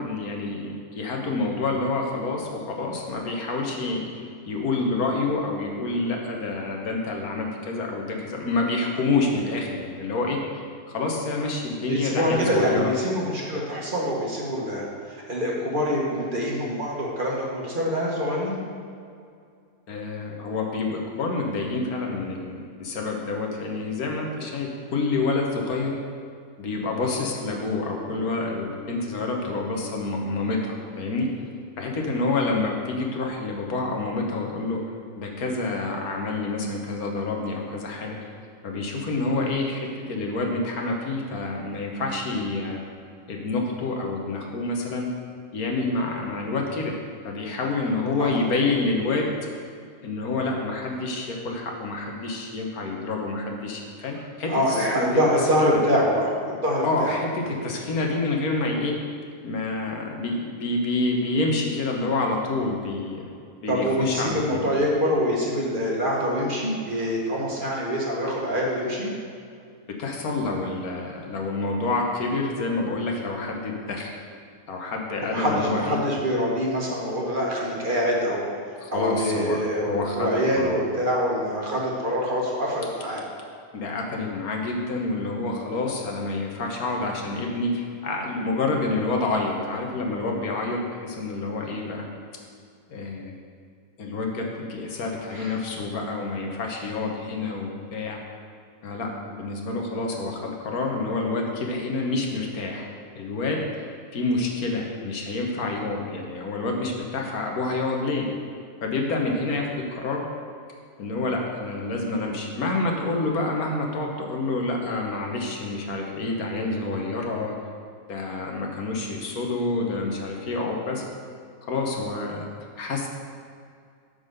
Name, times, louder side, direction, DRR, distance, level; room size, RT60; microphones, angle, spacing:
voice 1, 0.0-12.9 19.9-25.9 26.6-31.3 31.8-34.8 35.2-38.2 38.6-42.8 43.3-45.1 45.5-46.9 47.2-49.3 50.0-55.2 55.6-55.8 56.8-58.9 59.4-63.3 63.6-64.6 70.0-74.1 74.7-76.0 78.8-80.8 83.7-92.1 92.9-93.3 94.0-98.2 98.8-102.9 103.1-103.6 104.1-108.3 108.8-110.2 111.0-117.5 118.1-121.0 121.6-122.5 122.8-123.1, left 3 dB, 75° left, 0 dB, 1.5 m, -28 dB
voice 2, 11.9-18.6 48.2-48.4 54.5-57.2 63.7-69.1 75.3-78.5 78.9-83.2 95.3-95.5, equal, 40° right, -3 dB, 1.2 m, -25 dB
8.8 x 3.8 x 6.6 m, 2.3 s
omnidirectional pair, 1.6 m